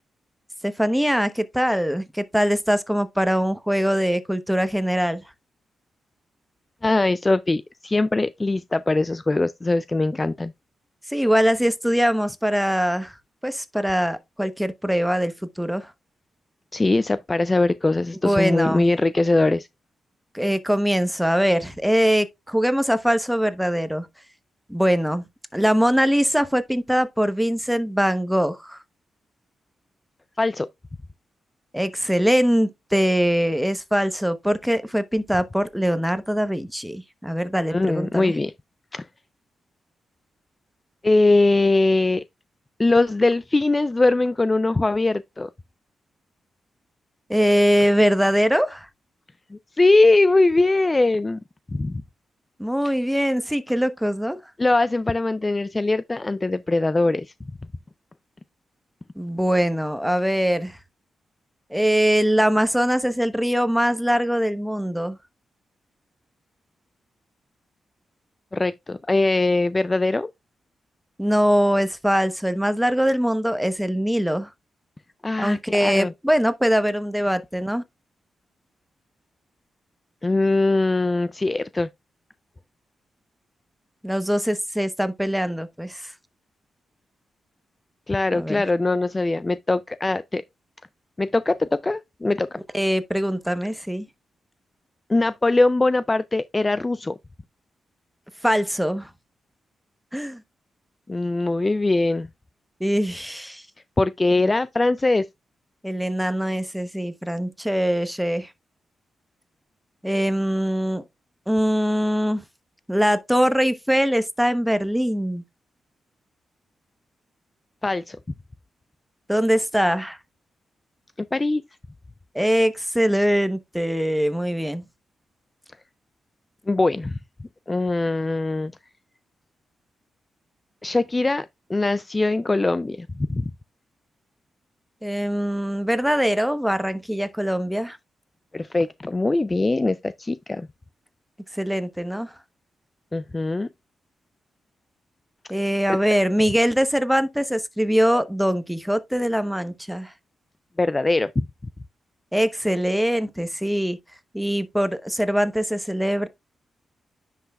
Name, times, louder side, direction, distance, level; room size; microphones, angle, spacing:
voice 1, 0.6-5.2 11.1-13.1 13.4-15.9 18.2-18.8 20.3-24.1 24.7-25.2 25.5-28.8 31.7-38.3 47.3-48.9 52.6-54.4 59.2-60.8 61.7-65.2 71.2-74.5 75.4-77.8 84.0-86.1 88.3-88.6 92.7-94.1 98.4-99.1 100.1-100.4 102.8-103.7 104.4-104.5 105.8-108.5 110.0-111.0 111.5-112.4 112.9-115.4 119.3-120.2 122.3-124.8 135.0-138.0 141.5-142.3 145.5-150.1 152.3-154.0 154.3-156.3, equal, ahead, 0.9 m, -22 dB
voice 2, 6.8-10.5 16.7-19.7 30.4-30.7 37.7-38.5 38.9-39.1 41.0-42.2 42.8-45.5 49.5-51.4 51.7-52.0 54.6-57.3 68.5-70.3 75.2-76.1 80.2-81.9 88.1-90.4 91.2-92.6 95.1-97.1 101.1-102.3 104.0-105.3 117.8-118.2 121.3-121.6 126.7-127.2 127.7-128.7 130.8-133.4 138.5-140.7 143.1-143.7 145.9-146.0 150.8-151.5, left 2 dB, 20° left, 0.3 m, -21 dB
10.0 x 5.5 x 2.3 m
cardioid pair, 95°, 0 cm